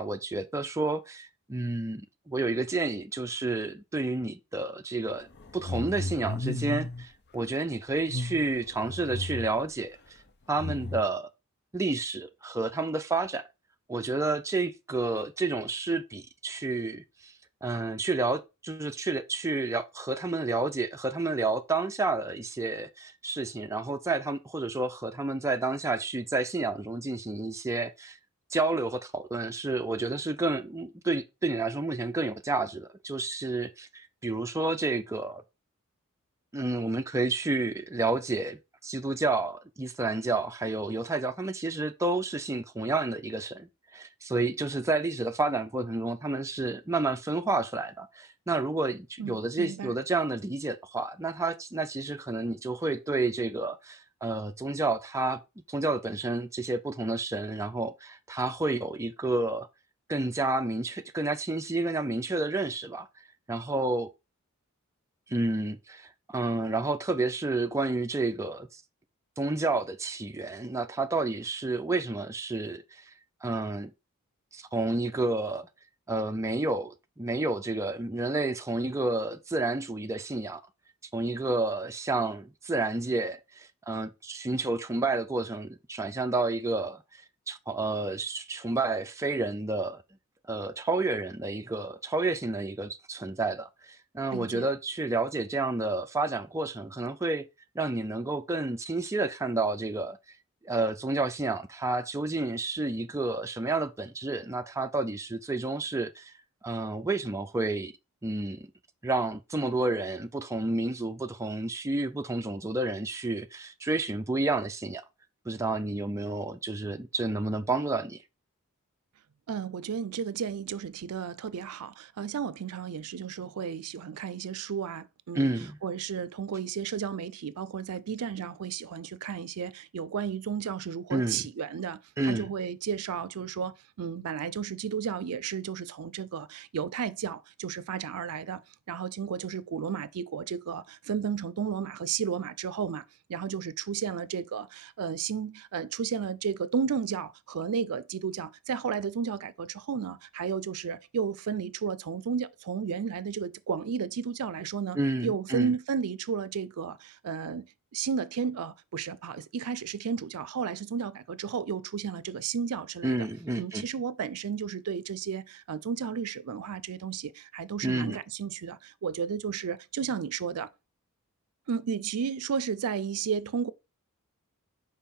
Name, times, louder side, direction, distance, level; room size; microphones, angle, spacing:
voice 1, 0.0-5.3 5.5-10.0 10.5-11.3 11.7-13.4 13.9-17.3 17.6-28.2 28.5-35.4 36.5-55.4 55.7-59.7 60.1-63.1 63.5-64.1 65.3-68.8 69.4-73.0 73.4-73.9 74.5-75.7 76.1-80.6 81.1-87.0 87.5-90.0 90.5-97.5 97.8-100.2 100.6-106.3 106.6-107.9 108.2-108.7 109.0-115.0 115.5-118.2 125.3-125.8 131.1-131.4 132.2-132.5 155.0-155.7 163.0-163.8 167.8-168.2, right 2 dB, 15° right, 0.4 m, -30 dB
sound 1, 5.3-7.1 8.0-9.7 10.5-11.0, left 2 dB, 50° left, 0.7 m, -34 dB
voice 2, 49.2-49.9 94.3-94.7 119.5-125.5 125.8-138.6 138.9-143.0 143.3-157.7 157.9-163.2 163.6-170.7 171.7-173.7, right 7 dB, 80° right, 0.5 m, -33 dB
5.5 x 4.7 x 4.3 m
head